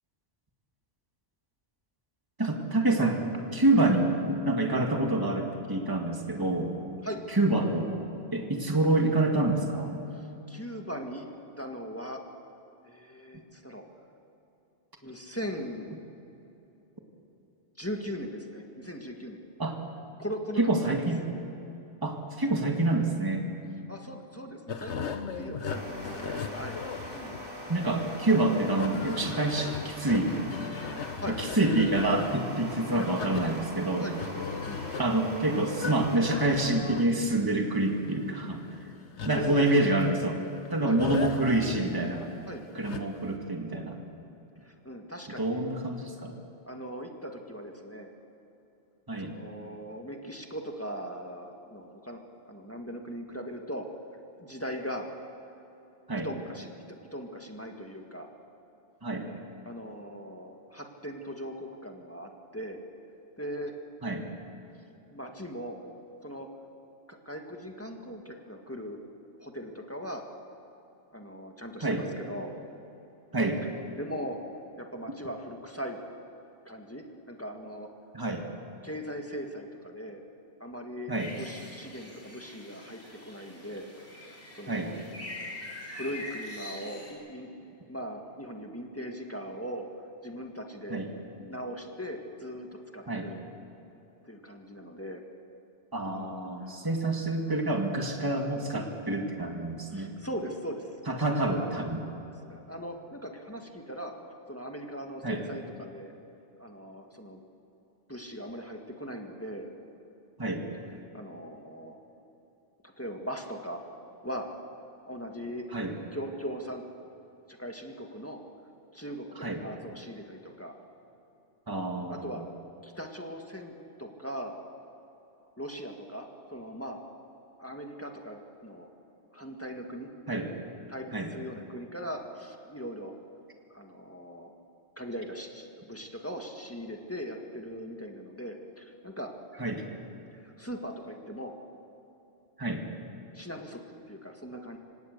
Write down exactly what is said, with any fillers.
なんか、たけさん、キューバになんか行かれたことがあるって聞いたんですけど、はい。キューバって、え、いつ頃行かれたんですか？キューバに行ったのは、えー、いつだろう。にせんじゅうきゅうねんですね。にせんじゅうきゅうねん。あ、コロ、コロ結構ナの前です。最近、あ、結構最近なんですね。あ、そう、そうですね。最近というか、はい。なんか、キューバってあの、結構社会しきつい、はい。きついって言い方が適切なのかわからないんですけど、はい。あの、結構す、まあ、ね、社会主義的に進んでる国っていうか、なんかそんなイメージがあるんですよ。ただはい。物も古いし、みたいな。はい。車も古くて、みたいな。うん、確かに、どんな感じですか？あの、行った時はですね、そはい。の、メキシコとかの他の、あの、南米の国に比べると、時代が一はい。昔、一一昔前というか、はい。あの、発展途上国感があって、で、はい。街も、その、か外国人観光客が来るホテルとかは、あの、ちゃんとしてまはい。すけど、はい。でも、やっぱ街は古臭い感じなんかあの、はい。経済制裁とかで、あまりはい。物資、資源とか物資が入ってこないんで、そはい。の、古い車を、ビンまあ、日本にいうヴィンテージカーを自分たちではい。直してずーっと使っはい。てるっていう感じなので、ああ、生産してるっていうよりかは昔からもう使ってるって感じなんですね。そうです、そうです。た、た、多分、多分。あの、なんか話聞いたら、そのアメリカのはい。制裁とかで、あの、その物資があまり入ってこないので、はい。あの、例えばバスとかは同じはい。共共産社会主義国の中国からはい。パーツを仕入れたりとか、ああとはあ、北朝鮮とかロシアとか、そのまあ、アメリカとかの反対の国、はい。対立はい。するような国からいろいろ、あのー限られた物資とかを仕入れてやってるみたいなので、なんかはい。スーパーとか行ってもはい。品不足っていうか、そんな感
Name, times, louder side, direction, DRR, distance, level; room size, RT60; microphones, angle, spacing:
voice 1, 2.4-3.2 3.5-6.7 7.3-7.9 8.3-10.0 19.6-19.8 20.6-21.3 22.0-23.5 27.7-30.4 31.3-34.1 35.0-38.6 39.2-40.4 40.7-42.3 42.8-44.0 45.4-46.3 49.1-49.4 56.1-56.3 59.0-59.2 64.0-64.2 71.8-72.0 73.3-73.6 78.1-78.4 81.1-81.3 84.7-84.9 90.9-91.1 93.1-93.3 95.9-100.1 101.1-102.0 105.2-105.4 110.4-110.7 115.7-115.9 119.4-119.6 121.7-122.5 130.3-130.5 131.1-131.3 139.6-139.8 142.6-142.9, right 2 dB, 20° right, 2 dB, 1.9 m, -27 dB
voice 2, 10.1-11.3 11.6-12.2 12.8-13.8 15.0-16.0 17.8-19.4 20.2-21.1 23.9-25.1 25.3-26.8 27.1-27.4 31.2-31.4 34.0-34.2 34.7-34.8 39.2-40.0 40.9-41.0 42.4-42.6 42.9-43.1 44.6-45.6 46.7-48.1 49.2-53.9 54.4-55.1 56.2-58.3 59.3-59.4 59.7-62.8 63.4-63.7 65.1-65.8 66.2-66.5 67.1-69.0 69.4-70.2 71.1-72.5 74.0-74.4 74.8-76.0 76.6-77.9 78.8-80.2 80.6-83.9 84.3-84.9 85.4-85.5 85.9-87.5 87.9-89.9 90.2-91.0 91.4-92.7 92.9-93.4 94.2-95.2 96.1-96.7 99.9-101.0 101.5-101.7 102.4-104.1 104.5-106.1 106.6-107.4 108.1-109.7 110.9-112.0 112.8-113.8 114.2-114.5 115.0-115.7 116.1-116.8 117.5-118.4 118.9-120.8 122.1-122.4 122.8-123.7 124.0-124.5 125.6-127.0 127.6-128.9 129.3-130.1 130.9-133.1 133.7-134.5 135.0-139.3 140.4-141.5 143.3-143.8 144.1-144.8, equal, 10° left, 2 dB, 1.8 m, -39 dB
sound 1, 24.7-43.3, left 5 dB, 80° left, 1.4 m, -38 dB
sound 2, 25.7-36.2, equal, 70° right, 3.7 m, -43 dB
sound 3, 81.2-87.1, left 2 dB, 55° left, 4.4 m, -44 dB
25.5 x 18.0 x 6.7 m, 2.9 s
omnidirectional pair, 1.2 m